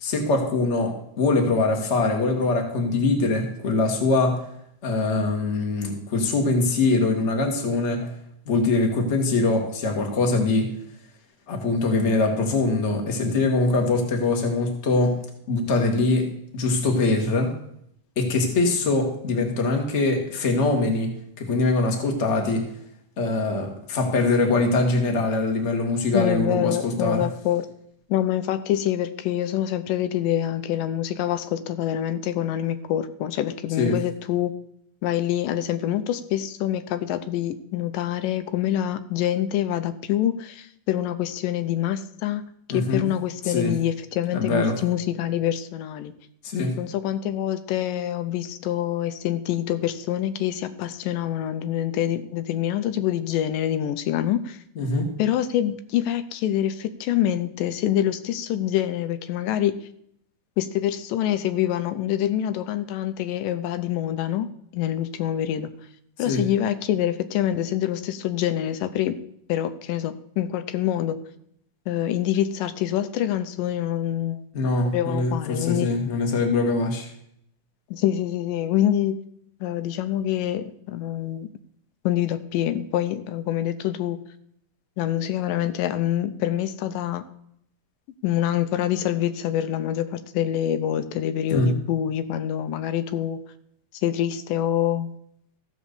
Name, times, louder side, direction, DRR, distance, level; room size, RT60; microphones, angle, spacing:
voice 1, 0.0-4.4 4.8-8.1 8.4-10.7 11.5-15.2 15.5-17.5 18.1-21.1 21.4-22.7 23.2-27.3 33.8-34.0 42.7-43.0 43.4-43.7 44.3-44.8 46.4-46.8 54.7-55.1 66.2-66.4 74.5-77.1 91.5-91.8, left 3 dB, 30° left, 2 dB, 1.3 m, -23 dB
voice 2, 26.1-27.7 28.1-34.5 35.0-46.1 46.8-54.6 55.2-59.8 60.6-64.5 64.7-65.7 66.2-69.2 69.5-71.2 71.9-74.4 74.9-75.9 77.9-79.2 79.6-81.5 82.1-84.2 85.0-87.2 88.2-93.4 94.0-95.1, left 11 dB, 90° left, 11 dB, 2.4 m, -26 dB
14.5 x 5.3 x 6.8 m, 0.71 s
omnidirectional pair, 3.9 m